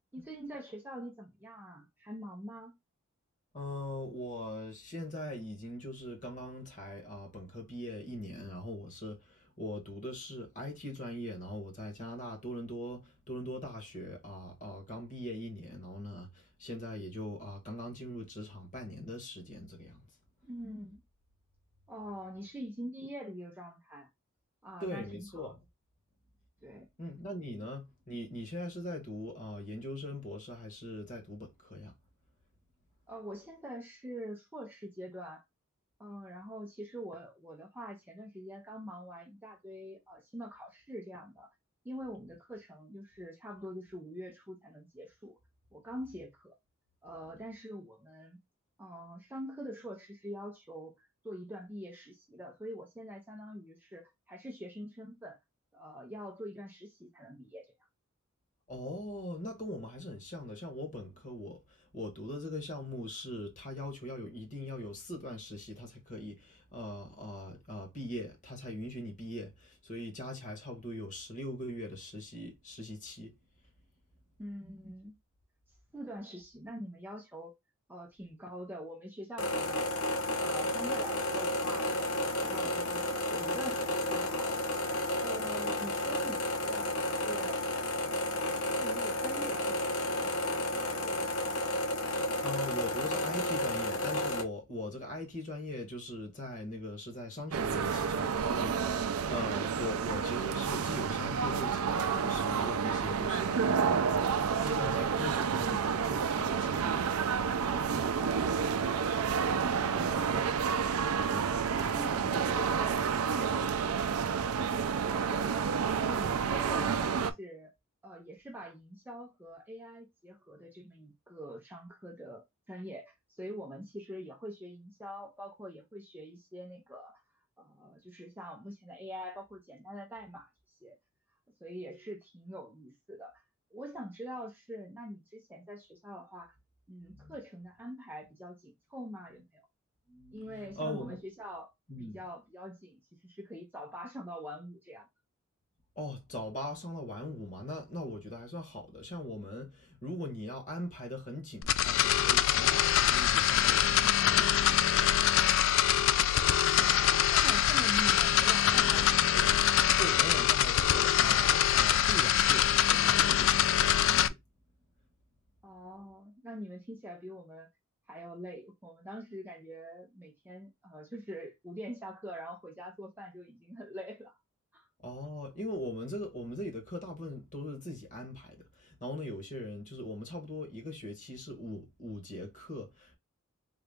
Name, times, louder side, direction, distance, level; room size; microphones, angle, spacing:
voice 1, 0.1-2.7 20.4-21.0 21.9-24.1 24.6-25.5 26.6-26.9 27.6-27.7 33.1-35.4 36.0-41.5 41.8-45.4 45.7-46.6 47.0-48.4 48.8-55.4 55.7-57.7 74.4-75.2 75.9-77.5 77.9-80.0 80.4-83.0 83.3-84.7 85.2-87.6 88.6-91.8 108.2-109.3 109.8-110.6 111.2-114.1 114.5-117.7 118.0-127.2 127.6-130.5 130.8-131.0 131.6-133.4 133.7-136.5 136.9-139.7 140.3-141.7 142.0-145.1 156.8-157.0 157.3-159.5 165.6-167.7 168.1-174.4 174.7-174.9, equal, 10° right, 0.6 m, -45 dB
voice 2, 3.5-20.0 24.8-25.6 27.0-31.9 58.7-73.4 92.4-107.2 137.1-137.3 140.1-141.2 141.9-142.2 146.0-154.5 159.3-159.5 160.0-164.4 175.0-183.2, left 1 dB, 35° left, 1.3 m, -41 dB
sound 1, 79.4-94.4, left 1 dB, 90° left, 1.0 m, -32 dB
sound 2, 97.5-117.3, right 6 dB, 80° right, 0.4 m, -30 dB
sound 3, 151.6-164.3, left 11 dB, 65° left, 0.3 m, -25 dB
3.9 x 2.3 x 3.4 m
head